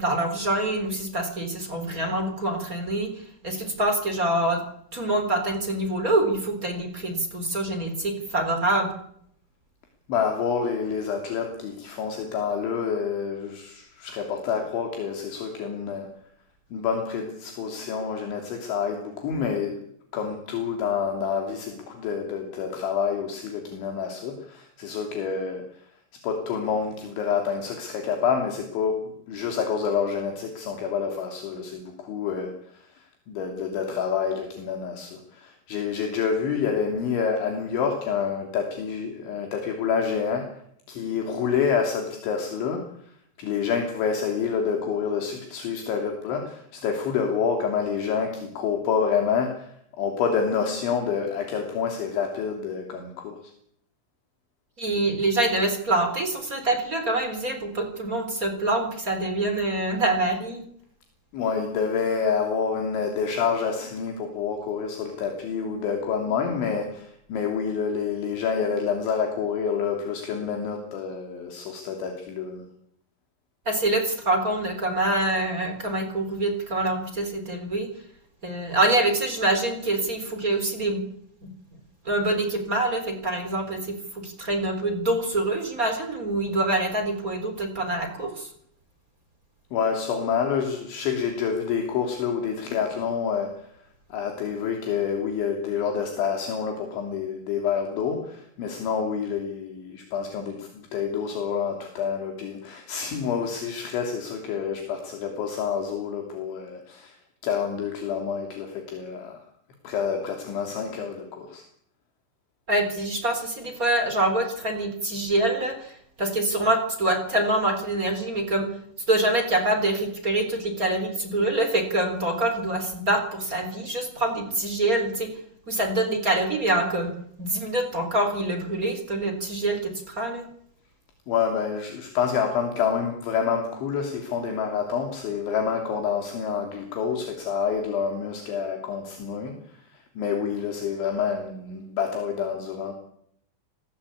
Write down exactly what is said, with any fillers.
dans leur gène ou si c'est parce qu'ils se sont vraiment beaucoup entraînés? Est-ce que tu penses que genre tout le monde peut atteindre ce niveau-là ou il faut que tu aies des prédispositions génétiques favorables? Ben, avoir les, les athlètes qui, qui font ces temps-là, euh, je serais porté à croire que c'est sûr qu'une une bonne prédisposition génétique, ça aide beaucoup, mais comme tout dans, dans la vie, c'est beaucoup de, de, de travail aussi là, qui mène à ça. C'est sûr que c'est pas tout le monde qui voudrait atteindre ça qui serait capable, mais c'est pas juste à cause de leur génétique qu'ils sont capables de faire ça. Là. C'est beaucoup euh, de, de, de travail là, qui mène à ça. J'ai, j'ai déjà vu, il avait mis euh, à New York un tapis, un tapis roulant géant qui roulait à cette vitesse-là. Puis les gens pouvaient essayer là, de courir dessus puis de suivre ce rythme-là. C'était fou de voir comment les gens qui ne courent pas vraiment n'ont pas de notion de à quel point c'est rapide comme course. Puis les gens ils devaient se planter sur ce tapis-là. Comment ils faisaient pour pas que tout le monde se plante et que ça devienne une avarie? Oui, ils devaient avoir une décharge assignée pour pouvoir courir sur le tapis ou de quoi de même, mais, mais oui, là, les, les gens ils avaient de la misère à courir là, plus qu'une minute euh, sur ce tapis-là. C'est là que tu te rends compte de comment, euh, comment ils courent vite et comment leur vitesse est élevée. Euh, en lien avec ça, j'imagine qu'il faut qu'il y ait aussi des, un bon équipement. Là, fait que, par exemple, il faut qu'ils traînent un peu d'eau sur eux, j'imagine, ou ils doivent arrêter à des points d'eau peut-être pendant la course. Oui, sûrement. Là, je sais que j'ai déjà vu des courses là, ou des triathlons euh, à la T V que oui, il y a des genres de stations là, pour prendre des, des verres d'eau. Mais sinon, oui, là, il, je pense qu'ils ont des petites bouteilles d'eau sur eux en tout temps. Là. Puis, si moi aussi je serais, c'est sûr que je partirais pas sans eau là, pour euh, quarante-deux kilomètres. Là, fait que euh, pratiquement cinq heures de course. Ouais, puis je pense aussi des fois, j'en vois qui traînent des petits gels. Là. Parce que sûrement, tu dois tellement manquer d'énergie, mais comme tu dois jamais être capable de récupérer toutes les calories que tu brûles, là, fait comme ton corps, il doit se battre pour sa vie. Juste prendre des petits gels, tu sais, où ça te donne des calories, mais en comme dix minutes, ton corps, il l'a brûlé. C'est le petit gel que tu prends, là. Ouais, ben, je, je pense qu'ils en prennent quand même vraiment beaucoup, là, s'ils font des marathons, puis c'est vraiment condensé en glucose, fait que ça aide leurs muscles à continuer. Mais oui, là, c'est vraiment une bataille d'endurance.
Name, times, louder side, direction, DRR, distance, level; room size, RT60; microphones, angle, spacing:
voice 1, 0.0-3.1 3.4-4.6 4.9-8.9 54.8-60.6 73.7-77.9 78.4-81.0 82.1-83.9 84.2-88.5 112.7-118.7 119.1-125.3 125.7-127.1 127.4-130.5, right 1 dB, 20° right, 6 dB, 3.5 m, -25 dB
voice 2, 10.1-16.1 16.7-19.8 20.1-25.9 26.2-40.6 40.9-53.4 61.3-72.7 89.7-93.7 94.1-107.2 107.4-109.4 109.8-111.6 131.3-142.9, left 6 dB, 70° left, 3 dB, 5.2 m, -28 dB
29.0 x 19.0 x 8.6 m, 0.70 s
omnidirectional pair, 5.7 m